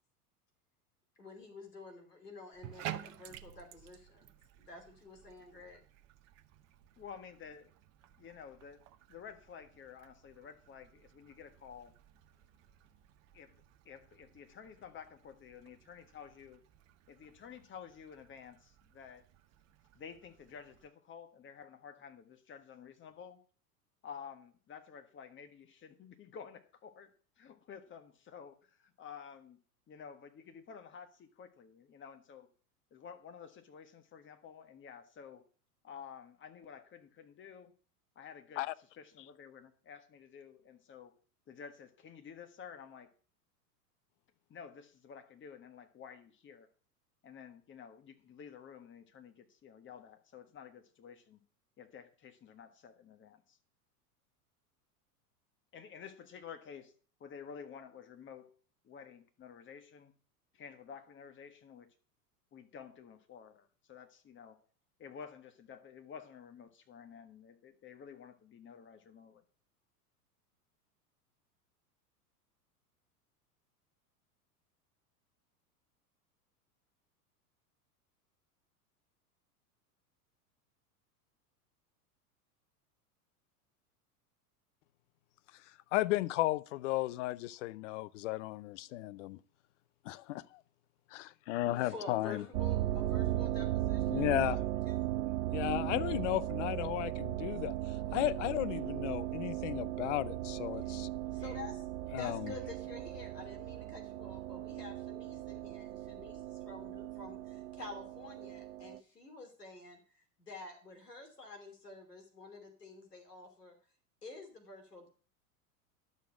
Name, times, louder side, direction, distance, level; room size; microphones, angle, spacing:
voice 1, 1.2-4.3 4.6-5.8 91.8-95.0 100.8-100.9 101.3-101.9 102.1-113.7 114.2-115.1, left 3 dB, 90° left, 3.0 m, -49 dB
Bathtub (filling or washing), 2.5-20.9, right 13 dB, 35° right, 0.8 m, -53 dB
voice 2, 7.0-7.7 8.2-11.9 13.3-16.6 17.1-18.6 18.8-19.2 19.9-23.4 24.0-29.6 29.9-32.5 32.9-35.5 35.8-37.7 38.1-41.2 41.5-43.1 44.5-46.7 47.2-51.4 51.8-53.6 55.7-56.9 57.2-58.6 58.8-60.1 60.5-61.9 62.5-64.6 65.0-69.4, left 7 dB, 25° left, 1.4 m, -51 dB
voice 3, 85.9-89.4 90.1-90.6 91.1-92.4 94.1-94.6 95.5-97.7 98.1-101.1 102.1-102.5, left 16 dB, 50° left, 0.6 m, -34 dB
sound 1, 92.5-109.0, right 14 dB, 65° right, 0.7 m, -37 dB
11.0 x 6.6 x 5.9 m
figure-of-eight pair, 90°, 46 cm